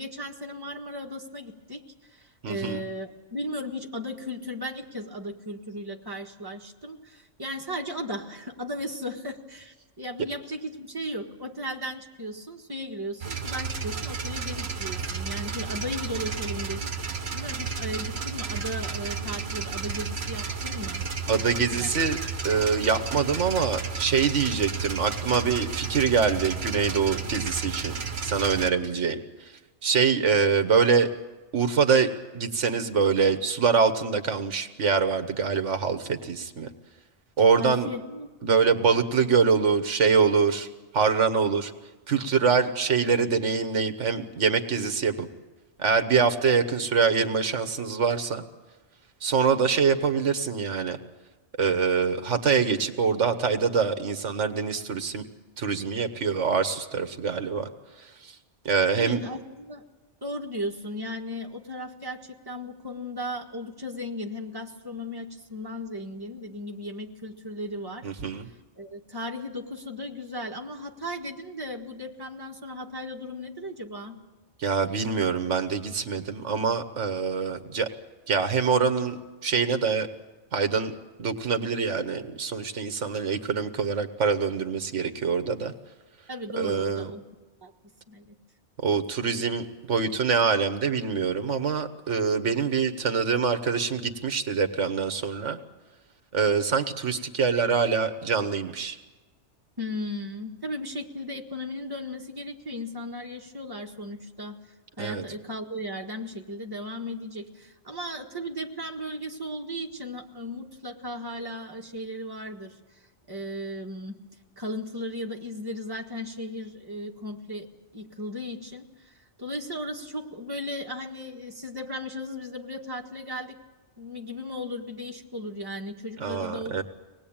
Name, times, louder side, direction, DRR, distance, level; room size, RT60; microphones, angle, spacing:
voice 1, 0.0-21.0 21.7-21.9 28.8-29.1 37.6-38.6 58.9-59.8 60.2-68.1 68.8-74.2 86.3-87.2 87.6-87.7 88.1-88.4 99.8-104.6 105.0-112.8 113.3-114.2 114.6-123.6 124.0-126.8, left 1 dB, 20° right, 0 dB, 1.7 m, -36 dB
voice 2, 2.4-2.8 21.3-22.2 22.4-28.0 28.2-29.2 29.8-31.1 31.5-36.7 37.4-37.9 38.4-40.7 40.9-41.7 42.1-45.3 45.8-48.4 49.2-51.0 51.6-55.2 55.6-57.7 58.0-58.3 58.6-59.2 68.0-68.5 74.6-77.9 78.3-79.2 79.4-80.1 80.5-80.9 81.2-85.7 86.5-87.1 88.8-95.6 96.3-99.0 105.0-105.2 126.2-126.8, right 5 dB, 85° right, 9 dB, 1.5 m, -24 dB
sound 1, 13.2-28.7, right 5 dB, 65° right, 1.4 m, -32 dB
24.5 x 19.5 x 8.7 m, 1.2 s
omnidirectional pair, 1.2 m